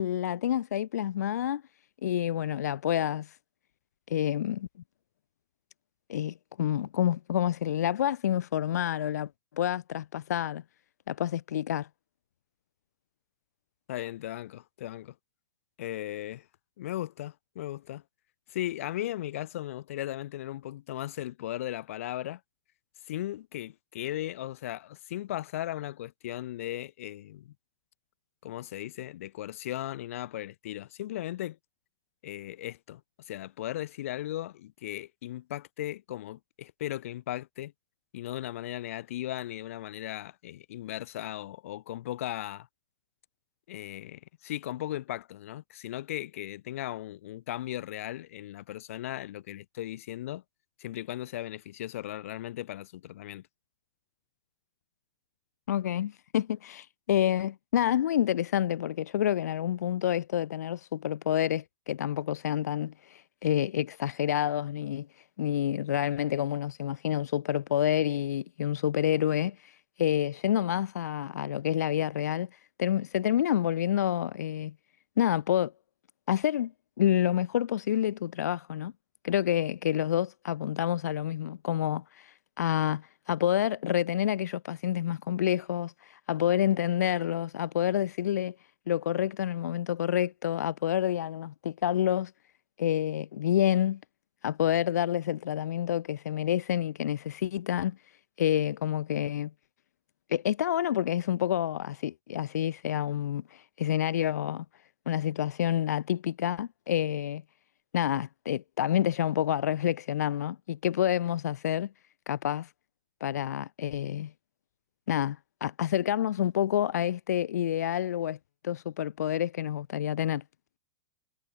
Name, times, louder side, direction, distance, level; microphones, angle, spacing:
voice 1, 0.0-1.6 2.0-3.3 4.1-4.7 6.1-9.3 9.6-10.6 11.1-11.9 55.7-65.1 65.4-72.5 72.8-74.7 75.2-75.7 76.3-76.7 77.0-78.9 79.2-88.5 88.9-92.3 92.8-94.0 94.4-98.0 98.4-99.5 100.3-104.6 105.1-107.4 107.9-111.9 112.3-112.7 113.2-114.3 115.1-118.4 118.6-120.4, left 11 dB, 90° left, 0.5 m, -28 dB
voice 2, 13.9-15.1 15.8-16.4 16.8-18.0 18.5-22.4 23.1-27.5 28.4-31.6 32.2-33.0 33.3-37.7 38.1-42.7 43.7-50.4 50.8-53.4, left 13 dB, 60° left, 1.0 m, -37 dB
supercardioid pair, 165°, 9 cm